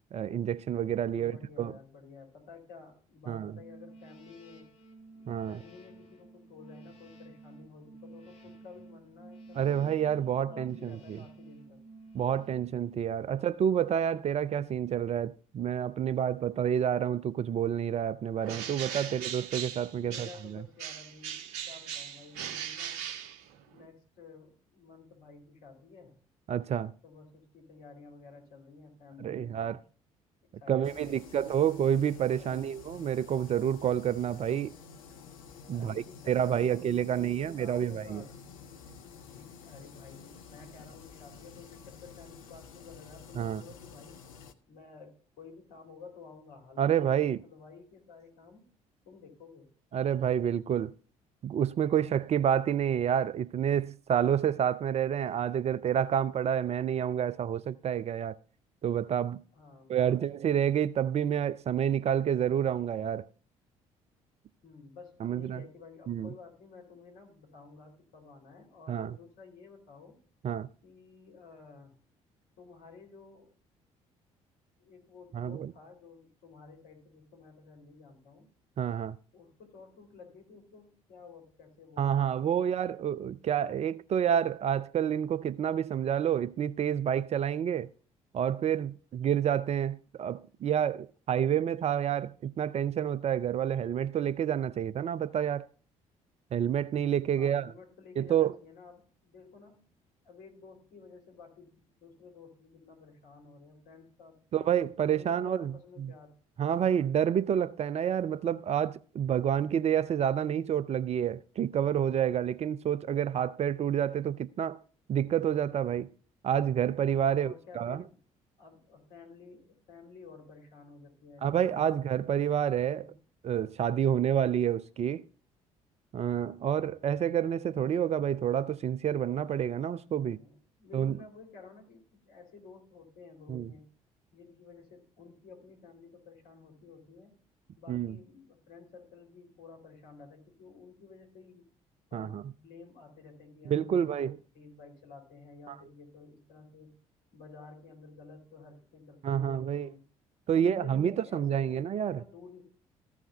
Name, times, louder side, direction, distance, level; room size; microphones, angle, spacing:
voice 1, 0.1-1.7 3.3-3.5 5.3-5.6 9.6-11.2 12.1-20.6 26.5-26.9 29.2-29.8 30.7-34.7 35.7-35.9 36.3-38.2 43.4-43.6 46.8-47.4 49.9-50.9 51.4-58.3 58.8-59.4 59.9-63.3 65.2-65.6 66.1-66.3 68.9-69.1 70.4-70.7 75.3-75.7 78.8-79.2 82.0-87.9 88.3-95.7 96.5-97.7 98.2-98.5 104.5-106.1 106.6-114.8 115.1-116.1 116.4-118.0 121.4-123.1 123.4-125.2 126.1-130.4 130.9-131.2 133.5-133.7 137.9-138.2 142.1-142.4 143.7-144.4 145.7-145.8 149.2-149.9 150.5-152.2, right 9 dB, 40° right, 0.5 m, -29 dB
voice 2, 1.1-4.7 5.1-9.9 10.4-11.8 13.3-13.6 18.7-19.4 19.9-23.0 23.7-26.2 27.0-29.8 30.6-31.7 32.0-32.8 35.7-38.4 39.2-44.2 44.7-47.1 47.4-48.7 49.0-49.7 59.5-60.2 64.6-70.2 70.8-71.9 72.6-73.5 74.8-78.5 79.3-82.7 97.3-99.9 100.2-104.4 105.1-106.4 117.3-118.2 118.6-122.4 123.0-123.1 130.0-133.9 134.3-137.4 137.7-141.7 142.1-146.9 147.3-150.0 150.5-152.6, left 4 dB, 55° left, 3.3 m, -52 dB
sound 1, 3.4-13.4, right 3 dB, 35° left, 3.0 m, -52 dB
Bird, 18.4-20.5 20.8-23.9, right 9 dB, 65° right, 0.8 m, -39 dB
sound 2, 30.8-44.5, left 6 dB, 75° left, 0.8 m, -50 dB
14.0 x 4.8 x 6.8 m
figure-of-eight pair, 50°, 18 cm